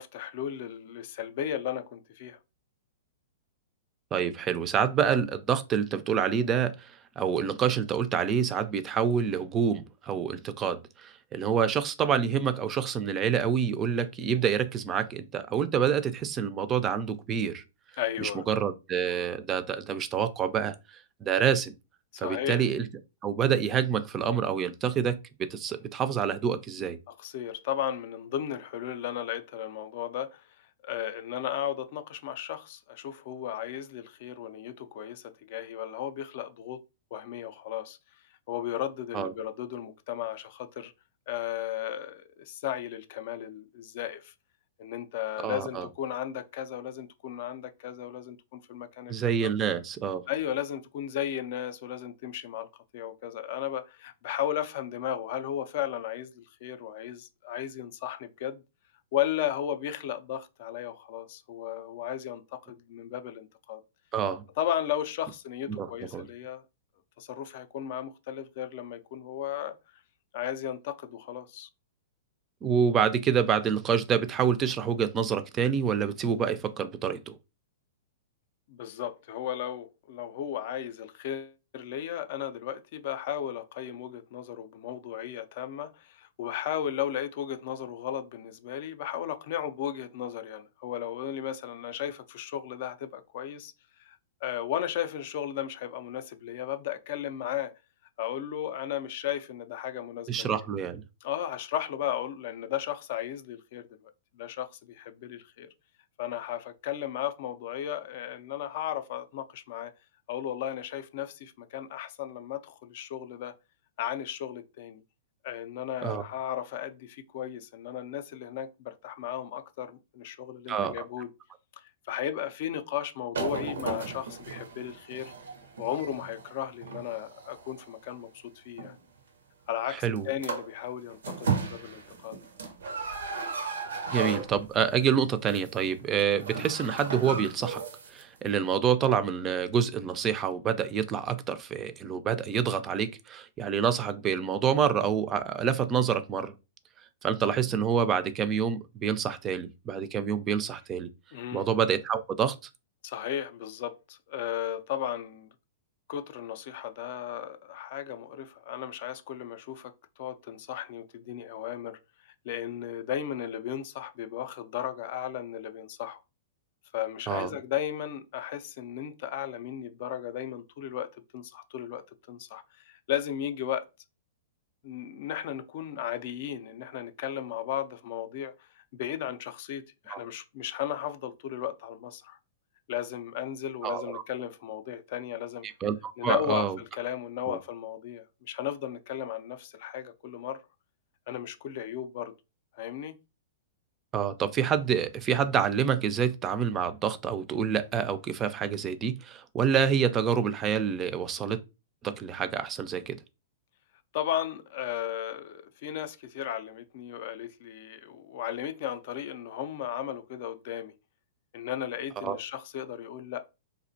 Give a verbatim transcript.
عرفت حلول لل للسلبية اللي أنا كنت فيها. طيب حلو، ساعات بقى ال الضغط اللي أنت بتقول عليه ده أو النقاش اللي أنت قُلت عليه ساعات بيتحوّل لهجوم أو انتقاد، اللي هو شخص طبعًا يهمك أو شخص من العيلة أوي يقول لك يبدأ يركّز معاك أنت أو أنت بدأت تحس إن الموضوع ده عنده كبير، مش أيوه، مجرّد آه، ده ده ده مش توقُّع بقى، ده راسم، صحيح. فبالتالي أنت أو بدأ يهاجمك في الأمر أو ينتقدك بتتص بتحافظ على هدوءك إزاي؟ تقصير. طبعًا من ضمن الحلول اللي أنا لقيتها للموضوع ده، آآ إن أنا أقعد أتناقش مع الشخص، أشوف هو عايز لي الخير ونيته كويسة تجاهي والّا هو بيخلق ضغوط وهمية وخلاص. هو بيردد اللي آه، بيردده المجتمع عشان خاطر آآ السعي للكمال ال الزائف، إن أنت آه، لازم آه، تكون عندك كذا، ولازم تكون عندك كذا، ولازم تكون في المكان زي الكذا. الناس، آه، أيوه، لازم تكون زي الناس ولازم تمشي مع القطيع وكذا. أنا ب باحاول أفهم دماغه، هل هو فعلًا عايز لي الخير وعايز عايز ينصحني بجد والّا هو بيخلق ضغط عليّا وخلاص، هو هو عايز ينتقد من باب الانتقاد. آه، فطبعًا لو الشخص نيته كويسة ليّا، تصرُّفي هيكون معاه مختلف غير لمّا يكون هو عايز ينتقد وخلاص. وبعد كده بعد النقاش ده بتحاول تشرح وجهة نظرك تاني والّا بتسيبه بقى يفكّر بطريقته؟ بالضبط، هو لو لو هو عايز الخير ليّا، أنا دلوقتي باحاول أقيّم وجهة نظره بموضوعية تامة، وباحاول لو لقيت وجهة نظره غلط بالنسبة لي، باحاول أقنعه بوجهة نظري أنا. هو لو قال لي مثلًا أنا شايفك في الشغل ده هتبقى كويس، آآ، وأنا شايف إن الشغل ده مش هيبقى مناسب ليّا، بابدأ أتكلم معاه، أقول له أنا مش شايف إن ده حاجة مناسبة ليّا. تشرح له يعني. آه، هاشرح له بقى أقول له لإن ده شخص عايز لي الخير دلوقتي، ده شخص بيحب لي الخير، فأنا ه فاتكلم معاه في موضوعية آآ إن أنا هاعرف أتناقش معاه، أقول له والله أنا شايف نفسي في مكان أحسن لمّا أدخل الشغل ده عن الشغل التاني، آآ إن أنا آه، هاعرف أأدّي فيه كويس، إن أنا الناس اللي هناك بارتاح معاهم أكتر من الشغل اللي أنت آه، جايبه لي. فهيبقى في نقاش موضوعي مع شخص بيحب لي الخير، وعمره ما هيكره لي إن أنا أكون في مكان مبسوط فيه يعني. على عكس حلو، التاني اللي بيحاول ينتقد من باب الانتقاد. جميل. طب أ آجي لنقطة تانية طيب، آآ بتحس إن حد وهو بينصحك إن الموضوع طلع من جزء النصيحة وبدأ يطلع أكتر في إنه بدأ يضغط عليك؟ يعني نصحك بالموضوع مرّة أو ع لَفَت نظرك مرّة، فأنت لاحظت إن هو بعد كام يوم بينصح تاني، بعد كام يوم بينصح تاني، إمم، الموضوع بدأ يتحول لضغط؟ صحيح بالضبط. آآ طبعًا كتر النصيحة ده حاجة مقرفة، أنا مش عايز كل ما أشوفك تقعد تنصحني وتدّيني أوامر، لإن دايمًا اللي بينصح بيبقى واخد درجة أعلى من اللي بينصحه، فمش عايزك آه، دايمًا أحس إن أنت أعلى منّي بدرجة، دايمًا طول الوقت بتنصح، طول الوقت بتنصح. لازم ييجي وقت إن إن إحنا نكون عاديين، إن إحنا نتكلّم مع بعض في مواضيع بعيد عن شخصيتي. إحنا مش مش أنا هافضل طول الوقت على المسرح، لازم أنزل آه، ولازم آه، نتكلّم في مواضيع تانية، لازم يبقى الموضوع ننوّع في آه، الكلام وننوّع في المواضيع، مش هنفضل نتكلّم عن نفس الحاجة كل مرّة، أنا مش كُلّي عيوب برضه، فاهمني؟ آه، طب في حد في حد علّمك إزاي تتعامل مع الضغط أو تقول لأ أو كفاية في حاجة زي دي، والّا هي تجارب الحياة اللي وصّلتك لحاجة أحسن زي كده؟ طبعًا آآ في ناس كتير علّمتني وقالت لي وعلّمتني عن طريق إن هم عملوا كده قُدّامي، إن أنا لقيت إن آه، الشخص يقدر يقول لأ.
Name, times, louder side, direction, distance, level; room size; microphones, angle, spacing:
voice 1, 0.0-2.4 18.0-18.5 22.1-22.7 27.1-36.8 37.1-38.0 38.5-40.9 41.3-44.3 44.8-49.1 49.4-49.5 50.3-52.7 52.9-58.6 59.1-63.8 64.6-66.6 67.2-69.7 70.3-71.7 78.7-93.7 94.0-97.7 98.2-100.7 101.2-103.9 104.4-105.7 106.2-109.9 110.3-113.5 114.0-115.0 115.4-121.3 121.8-125.3 125.8-129.0 129.7-132.4 151.3-151.6 153.0-155.5 156.1-159.9 160.2-166.2 166.9-173.9 174.8-182.4 182.9-185.7 186.2-190.6 191.3-192.3 192.7-193.1 204.1-210.9 211.5-213.5, left 11 dB, 55° left, 0.3 m, -35 dB
voice 2, 4.1-17.6 18.2-20.7 21.2-21.7 22.2-22.9 23.2-27.0 39.1-39.3 45.4-45.9 49.1-50.2 64.1-64.4 65.8-66.3 72.6-77.4 100.3-101.0 116.0-116.2 120.7-121.0 129.9-130.3 134.1-137.8 138.1-146.5 147.2-151.1 151.5-152.6 167.3-167.5 180.1-180.2 183.8-184.2 185.8-186.8 187.5-187.6 194.1-201.6 202.0-203.2 212.2-212.4, right 7 dB, 25° right, 0.3 m, -27 dB
sound 1, 123.3-128.1 128.8-129.0 130.2-130.3 130.4-130.8 131.1-135.0 135.3-135.7 136.0-138.2 138.5-138.6, right 5 dB, 85° right, 0.5 m, -35 dB
2.4 x 2.1 x 2.5 m
hypercardioid pair, 125°, 0 cm